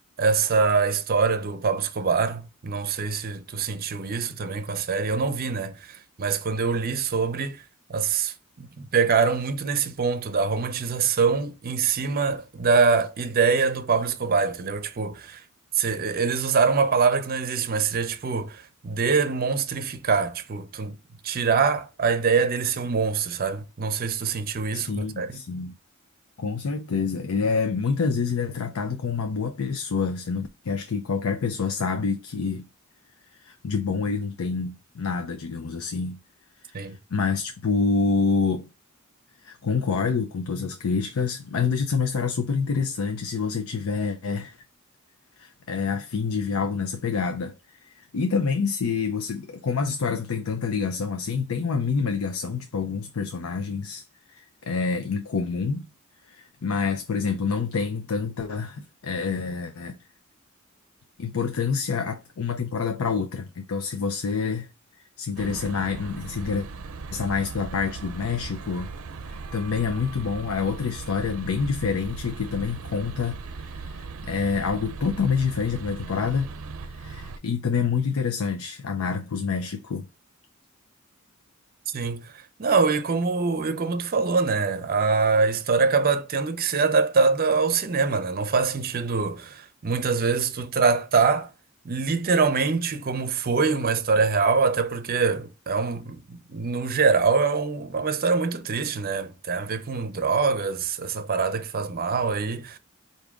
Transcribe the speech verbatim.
essa história do Pablo Escobar. Não sei se tu sentiu isso também com a série. Eu não vi, né? Mas quando eu li sobre, as pegaram muito nesse ponto da romantização em cima da ideia do Pablo Escobar, entendeu? Tipo, se- eles usaram uma palavra que não existe, mas seria tipo demonstrificar, tipo, tu tirar a ideia dele ser um monstro, sabe? Não sei se tu sentiu isso com a Sim, série. sim. Com certeza. Ele é, muitas vezes ele é tratado como uma boa pessoa, sendo que acho que qualquer pessoa sabe que de bom ele não tem nada, digamos assim. Sim. Mas, tipo, concordo com todas as críticas, mas não deixa de ser uma história super interessante se você tiver é, é, a fim de ver algo nessa pegada. E também, se você, como as histórias não têm tanta ligação assim, tem uma mínima ligação, tipo, alguns personagens é, em comum, mas, por exemplo, não tem tanta é, importância a- uma temporada para outra. Então, se você se interessar mais, se interessar mais pela parte do México, também é muito bom. É outra história bem diferente que também conta é, algo totalmente diferente da primeira temporada. E também é muito interessante, a Narcos México. Sim. Não, e como, e como tu falou, né? A história acaba tendo que ser adaptada ao cinema, né? Não faz sentido, muitas vezes, tu tratar literalmente como foi uma história real, até porque é um, no geral é, um- é uma história muito triste, né? Tem a ver com drogas, essa parada que faz mal aí.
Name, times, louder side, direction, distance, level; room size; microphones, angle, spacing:
voice 1, 0.2-7.6 7.9-15.4 15.7-21.0 21.2-25.4 36.7-37.0 81.9-91.5 91.8-102.8, right 5 dB, 45° right, 0.6 m, -24 dB
voice 2, 24.7-25.7 26.4-32.6 33.4-36.2 36.6-38.7 39.4-44.6 45.4-47.5 47.8-54.0 54.3-55.8 56.3-60.0 61.2-64.7 65.2-66.7 67.1-68.9 69.3-76.5 77.0-80.1, left 5 dB, 85° left, 0.5 m, -27 dB
sound 1, 65.4-77.4, right 4 dB, 90° right, 0.5 m, -38 dB
4.9 x 2.7 x 3.4 m
head